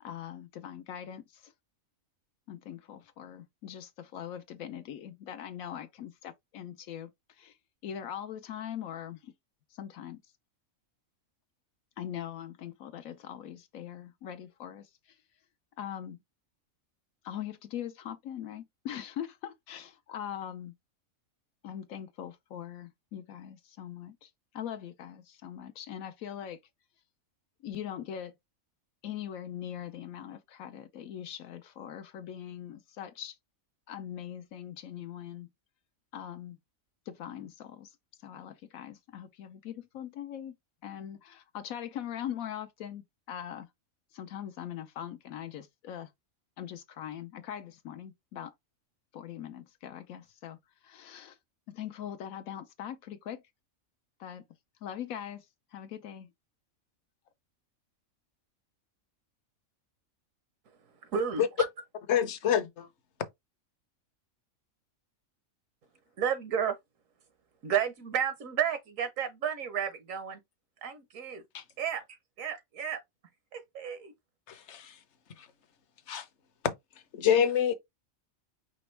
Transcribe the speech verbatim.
uh, divine guidance. I'm thankful for just the flow of divinity that I know I can step into either all the time or sometimes. I know I'm thankful that it's always there, ready for us. Um, all we have to do is hop in, right? um, I'm thankful for you guys so much. I love you guys so much. And I feel like you don't get anywhere near the amount of credit that you should for, for being such amazing, genuine, um, divine souls. So I love you guys. I hope you have a beautiful day, and I'll try to come around more often. Uh, sometimes I'm in a funk and I just, uh, I'm just crying. I cried this morning about forty minutes ago, I guess. So I'm thankful that I bounced back pretty quick, but I love you guys. Have a good day. Mm. Go ahead. Go ahead. Love you, girl. Glad you're bouncing back. You got that bunny rabbit going. Thank you. Yeah, yeah, yeah. Jamie,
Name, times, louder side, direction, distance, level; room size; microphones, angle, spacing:
voice 1, 0.0-1.5 2.5-7.6 7.8-9.3 9.7-10.2 12.0-15.2 15.8-16.2 17.2-20.7 21.6-26.6 27.6-28.4 29.0-33.4 33.9-35.5 36.1-36.6 37.1-38.0 38.2-40.6 40.8-43.7 44.1-46.1 46.6-48.5 49.1-51.4 51.7-53.4 54.2-54.4 54.8-56.3, left 10 dB, 80° left, 1.1 m, -41 dB
voice 2, 61.0-61.4 66.2-66.8 67.6-70.4 70.8-71.4 71.8-72.0 72.4-73.0 73.5-74.1, right 8 dB, 75° right, 1.2 m, -32 dB
voice 3, 62.1-62.9 71.5-71.6 74.5-75.0 75.4-75.5 76.1-76.3 76.6-76.7 77.1-77.7, left 9 dB, 60° left, 1.0 m, -27 dB
5.2 x 2.9 x 3.2 m
omnidirectional pair, 1.4 m